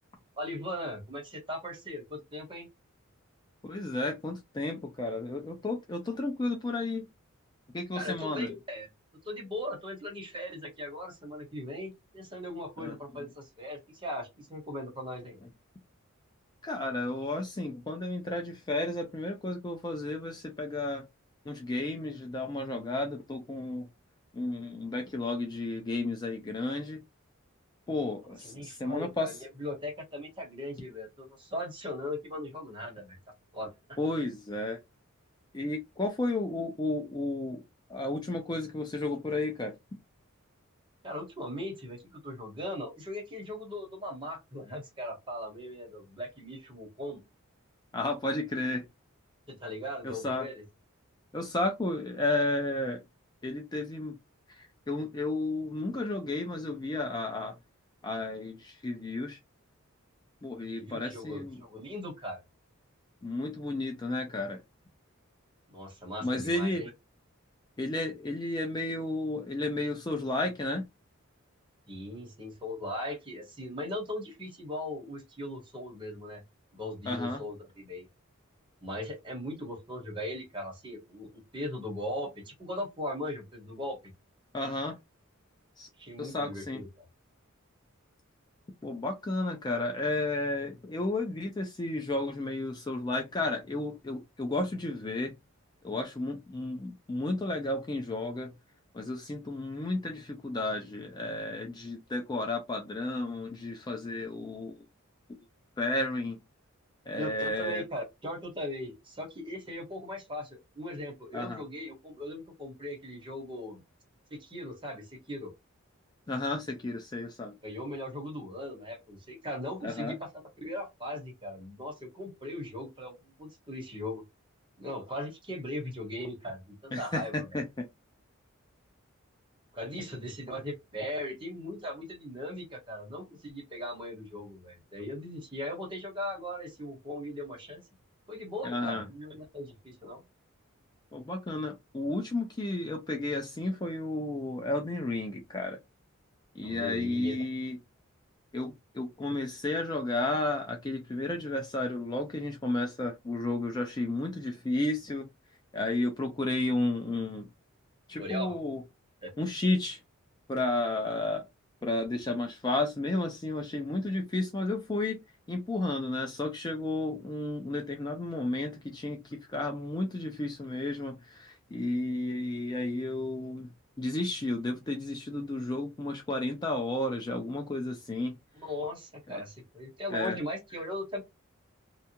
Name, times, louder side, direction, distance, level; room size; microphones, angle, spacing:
voice 1, 0.4-2.7 7.9-8.9 9.2-15.4 28.4-33.2 33.5-33.7 41.0-47.2 49.5-50.6 60.7-62.4 65.7-66.9 71.9-76.4 76.7-78.1 78.8-84.1 86.0-86.9 107.2-113.8 114.3-115.5 117.6-120.1 120.6-124.2 124.8-127.4 129.7-137.8 138.3-140.2 146.6-147.3 158.2-158.6 159.2-159.3 178.6-181.2, left 1 dB, 25° right, 1.1 m, -39 dB
voice 2, 3.6-7.1 7.7-8.5 12.8-13.3 16.6-21.1 21.5-23.9 24.3-27.0 27.9-29.3 34.0-34.8 35.5-37.6 37.9-39.8 47.9-48.9 50.0-50.5 51.3-53.0 53.4-54.2 54.5-57.6 58.0-59.4 60.4-61.6 63.2-64.6 66.2-66.9 67.8-70.8 77.1-77.4 84.5-85.0 85.8-85.9 86.2-86.8 88.8-95.4 95.8-98.5 98.9-104.8 105.8-106.4 107.1-107.8 111.3-111.6 116.3-117.5 119.8-120.2 126.9-127.9 138.6-139.1 141.1-145.8 146.5-147.8 148.5-155.3 155.7-157.5 158.1-158.8 159.4-160.0 160.5-161.5 161.8-165.2 165.5-173.7 174.0-178.4 179.3-179.4 180.1-180.4, left 2 dB, 20° left, 0.3 m, -32 dB
2.7 x 2.2 x 2.8 m
head